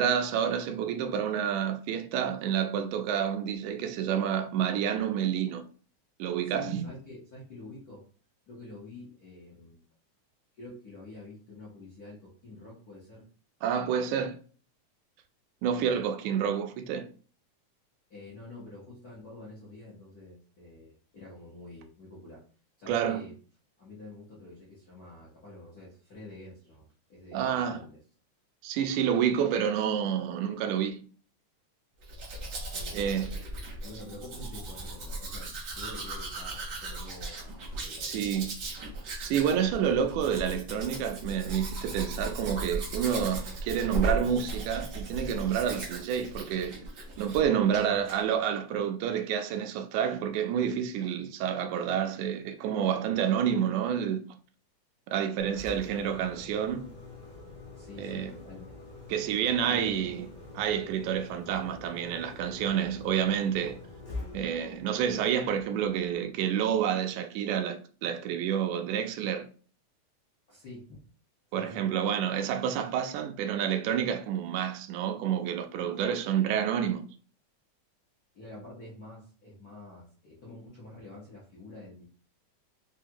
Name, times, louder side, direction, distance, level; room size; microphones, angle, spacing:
voice 1, 0.0-5.6 6.2-6.8 13.6-14.4 15.6-17.1 22.9-23.2 27.3-27.8 28.6-31.0 32.9-33.3 38.0-38.6 39.2-46.7 47.2-54.2 55.1-56.9 58.0-58.3 59.1-60.3 60.6-63.8 64.3-69.5 71.5-77.0, right 8 dB, 85° right, 1.9 m, -29 dB
voice 2, 6.4-8.0 8.5-9.8 10.6-13.2 18.1-22.4 22.8-23.3 23.8-28.0 32.7-33.4 33.8-38.1 47.7-48.3 57.7-58.9 59.6-60.1 70.5-71.0 71.5-71.9 78.3-82.0, left 2 dB, 70° left, 0.8 m, -47 dB
Domestic sounds home sounds, 32.0-47.5 47.7-48.2, right 2 dB, 60° right, 1.1 m, -37 dB
Engine, 55.4-66.3, left 3 dB, 35° left, 0.5 m, -46 dB
4.9 x 2.3 x 2.8 m
omnidirectional pair, 3.5 m